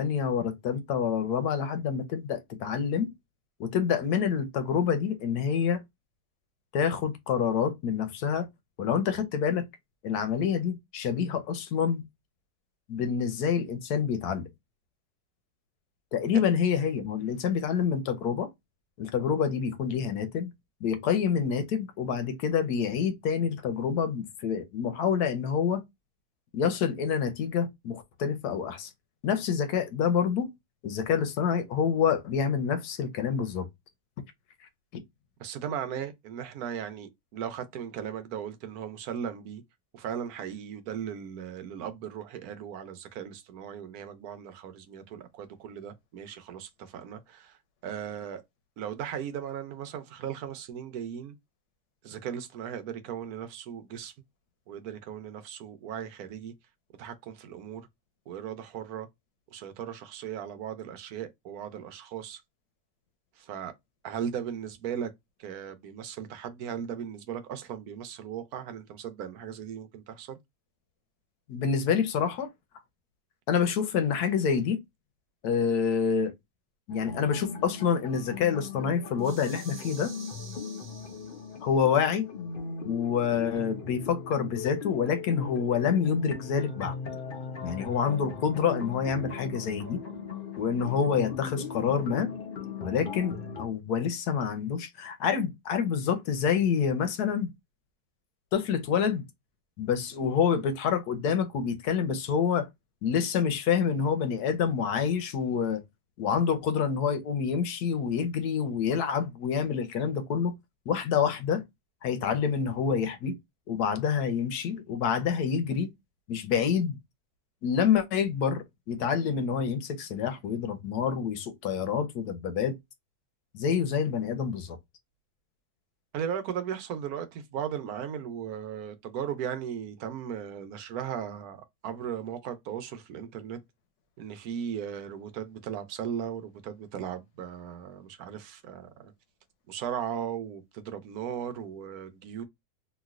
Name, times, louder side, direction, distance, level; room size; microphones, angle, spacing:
voice 1, 0.0-3.1 3.6-5.8 6.7-8.5 8.8-9.7 10.0-12.0 12.9-14.5 16.1-18.5 19.0-20.5 20.8-25.8 26.5-28.9 29.2-30.5 30.8-33.7 71.5-72.5 73.5-74.8 75.4-76.3 76.9-80.1 81.6-82.3 82.9-87.0 87.6-90.0 90.6-92.3 92.8-97.5 98.5-99.2 99.8-102.7 103.0-105.8 106.2-110.5 110.9-111.6 112.0-113.4 113.7-115.9 116.3-117.0 117.6-122.8 123.5-124.8, left 7 dB, 85° left, 1.2 m, -27 dB
voice 2, 35.4-39.6 39.9-47.6 47.8-48.4 48.8-51.3 52.0-54.1 54.7-56.5 57.0-57.9 58.3-59.1 59.5-62.4 63.4-63.7 64.0-65.1 65.4-70.4 126.1-131.6 131.8-133.6 134.2-139.1 139.7-142.4, right 8 dB, 75° right, 1.1 m, -37 dB
sound 1, 76.9-93.7, left 5 dB, 50° left, 0.7 m, -38 dB
sound 2, 79.2-81.7, right 4 dB, 45° right, 0.8 m, -48 dB
3.0 x 2.8 x 2.4 m
omnidirectional pair, 1.6 m